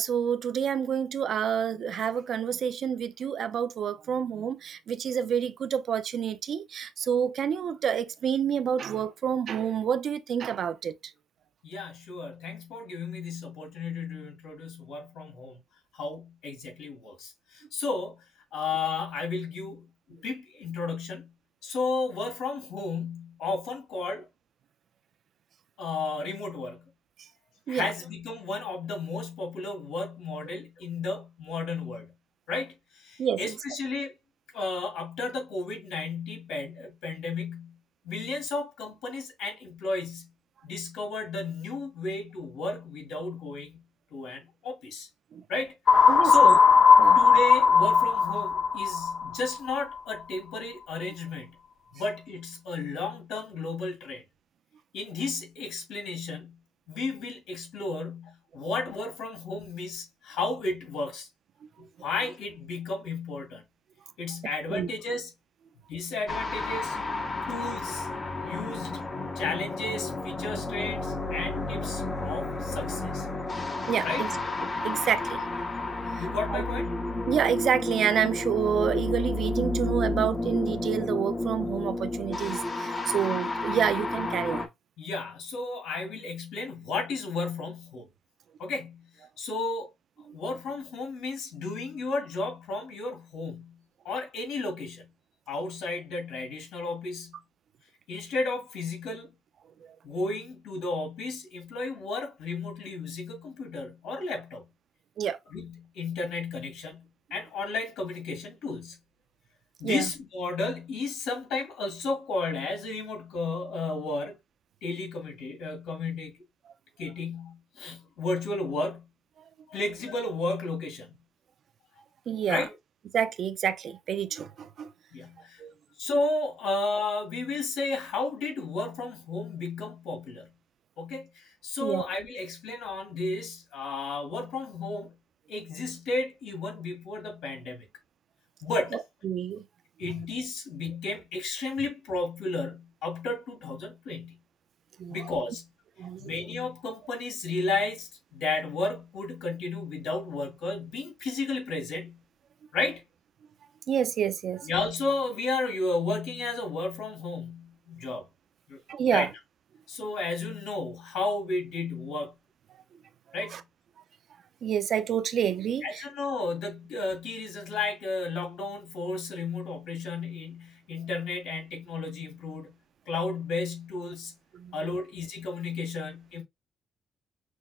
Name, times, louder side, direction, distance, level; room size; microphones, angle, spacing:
voice 1, 0.0-10.9 27.7-27.9 33.2-33.5 45.3-45.4 46.1-46.6 47.0-47.2 61.8-61.9 64.7-64.9 73.9-74.3 74.8-75.5 76.1-76.3 76.5-76.6 77.3-84.6 90.3-90.4 105.2-105.4 109.8-110.1 122.3-122.6 123.1-124.9 125.6-125.7 131.8-132.0 139.2-139.6 145.0-145.3 146.0-146.4 153.9-154.7 158.9-159.3 163.5-163.6 164.6-166.0 174.5-174.8, right 8 dB, 65° right, 0.4 m, -28 dB
voice 2, 11.6-15.6 15.9-18.2 18.5-21.3 21.6-24.3 25.8-26.8 27.7-32.1 32.5-34.1 34.5-37.8 38.0-40.3 40.6-43.8 44.1-45.1 45.5-46.6 47.1-51.5 51.9-54.2 54.9-56.6 56.9-61.3 62.0-63.6 64.2-65.3 65.9-67.0 67.5-68.1 68.4-69.1 69.4-73.3 74.0-74.2 76.2-76.9 85.0-88.1 88.6-89.1 89.4-89.9 90.3-93.8 94.0-95.1 95.5-97.4 98.1-99.3 100.0-104.6 105.5-107.0 107.3-109.0 109.8-114.3 114.8-116.3 117.0-119.1 119.7-121.1 122.5-122.7 125.1-125.6 126.0-130.5 131.0-135.1 135.5-137.9 138.6-139.0 140.0-144.4 145.1-145.7 146.2-152.2 152.7-153.0 154.6-158.3 158.7-158.8 159.1-159.3 159.9-162.3 163.3-163.6 165.8-172.7 173.1-174.3 174.7-176.4, left 3 dB, 85° left, 2.0 m, -33 dB
sound 1, 45.9-49.7, left 6 dB, 60° left, 0.8 m, -18 dB
sound 2, 66.3-84.7, left 2 dB, 30° left, 0.7 m, -31 dB
6.1 x 2.1 x 2.3 m
cardioid pair, 90°, 0 cm